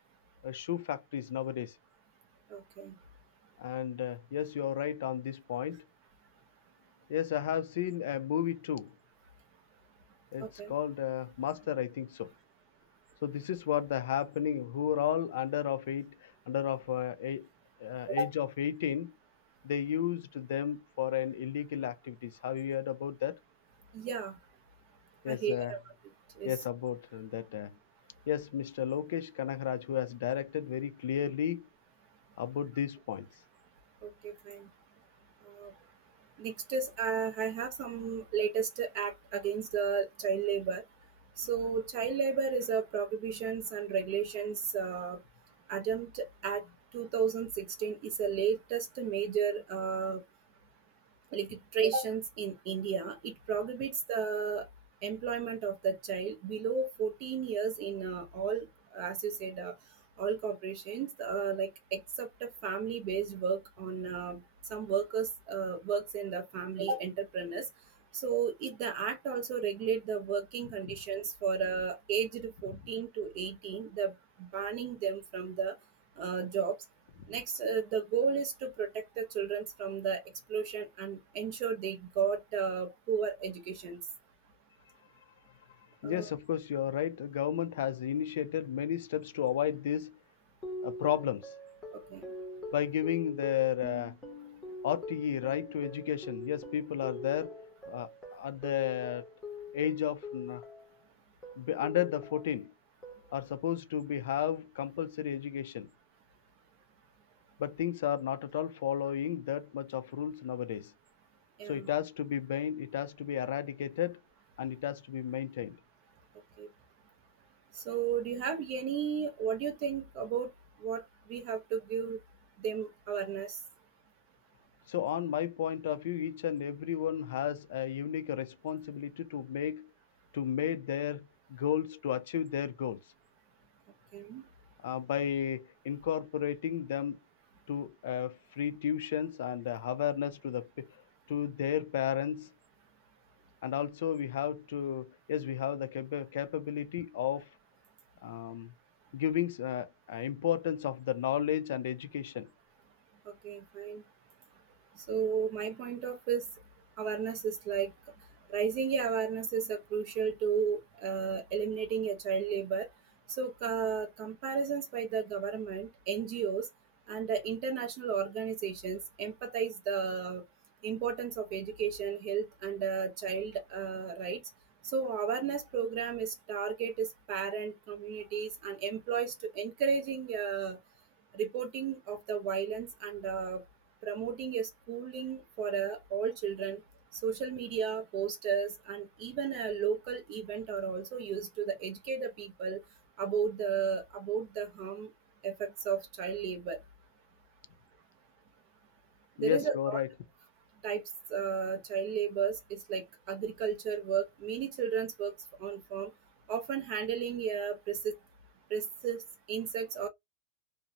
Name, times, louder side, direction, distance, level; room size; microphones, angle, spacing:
voice 1, 0.4-1.8 3.6-5.8 7.1-8.9 10.3-12.3 13.2-17.5 17.8-19.1 19.6-23.4 25.2-25.7 26.4-27.8 28.3-31.7 32.4-33.3 86.0-90.2 90.8-91.5 92.7-94.2 94.8-97.6 97.9-99.3 99.7-100.6 101.6-102.7 103.3-105.9 107.6-110.9 111.6-114.2 114.6-115.8 124.9-129.9 130.3-133.0 134.8-137.2 137.7-140.9 141.3-142.5 143.6-147.5 148.2-148.7 149.1-152.5 199.4-200.1, left 10 dB, 70° left, 0.4 m, -33 dB
voice 2, 2.5-2.9 10.6-10.7 18.1-18.3 23.9-24.4 25.3-25.8 26.4-26.6 34.0-34.6 35.5-35.7 36.4-40.8 41.4-45.2 45.7-46.6 46.9-50.2 51.3-54.6 55.0-58.7 58.9-59.7 60.2-64.4 64.7-67.6 68.1-74.1 74.5-75.7 76.2-76.8 77.3-80.2 80.5-84.0 86.0-86.3 92.1-92.3 111.6-111.9 116.6-116.7 117.7-120.5 120.8-121.0 121.3-122.2 122.6-123.6 134.1-134.4 153.4-154.0 155.0-156.5 157.0-157.9 158.5-162.9 163.4-166.7 167.1-170.4 170.8-174.4 174.9-180.8 181.3-183.6 184.0-186.8 187.1-192.8 193.2-195.1 195.4-196.8 199.4-200.0 200.8-201.0 201.3-205.3 205.6-206.1 206.5-208.1 208.7-209.2 209.5-210.1, right 6 dB, 35° right, 0.4 m, -33 dB
sound 1, 90.6-101.1 101.4-102.7 103.0-103.6, left 2 dB, 10° left, 0.7 m, -44 dB
2.5 x 2.0 x 2.8 m
supercardioid pair, 175°, 0 cm